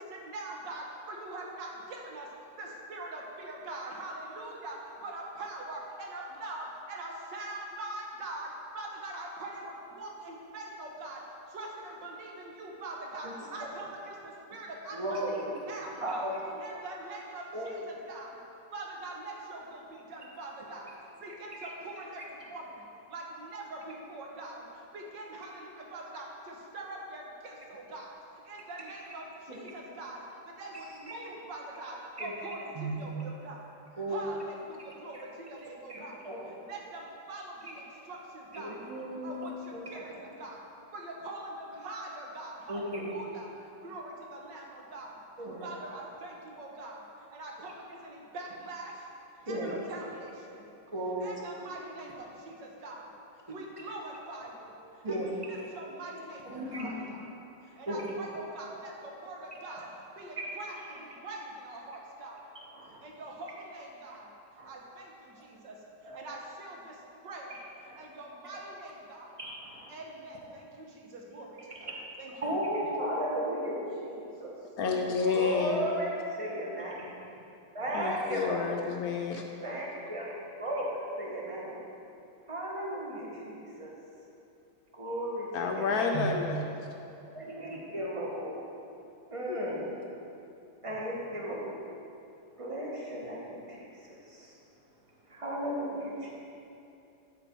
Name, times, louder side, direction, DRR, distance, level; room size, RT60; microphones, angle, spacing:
voice 1, 0.0-2.3 2.6-16.3 16.6-18.4 18.7-33.7 34.1-38.8 39.2-40.6 40.9-45.2 45.6-49.1 49.5-50.6 51.2-55.3 55.7-57.3 57.6-62.4 62.9-64.3 64.6-67.6 68.0-69.4 69.9-71.9 72.2-72.7, right 2 dB, 85° right, -1 dB, 1.8 m, -43 dB
voice 2, 14.9-15.6 16.0-16.4 17.5-17.7 21.6-21.7 29.5-29.6 32.2-32.3 32.7-32.9 34.0-34.2 35.9-36.5 38.5-39.4 39.9-40.1 42.7-43.2 45.4-45.7 49.4-49.7 50.9-51.3 55.0-55.7 56.4-57.0 57.9-58.1 60.4-60.5 60.8-60.9 62.7-63.0 64.6-64.7 66.0-66.2 67.8-68.0 69.4-69.9 71.9-72.1 72.4-74.5 75.2-77.1 77.7-78.8 79.6-80.3 80.6-81.9 82.5-83.9 84.9-86.3 87.3-88.6 89.3-90.0 90.8-91.8 92.6-93.9 94.3-94.5 95.3-96.4, right 1 dB, 20° right, -3 dB, 1.0 m, -35 dB
voice 3, 74.8-75.9 77.9-79.4 85.5-86.6 89.5-89.6, left 5 dB, 70° left, 3 dB, 0.9 m, -30 dB
12.0 x 4.9 x 4.5 m, 2.7 s
omnidirectional pair, 1.9 m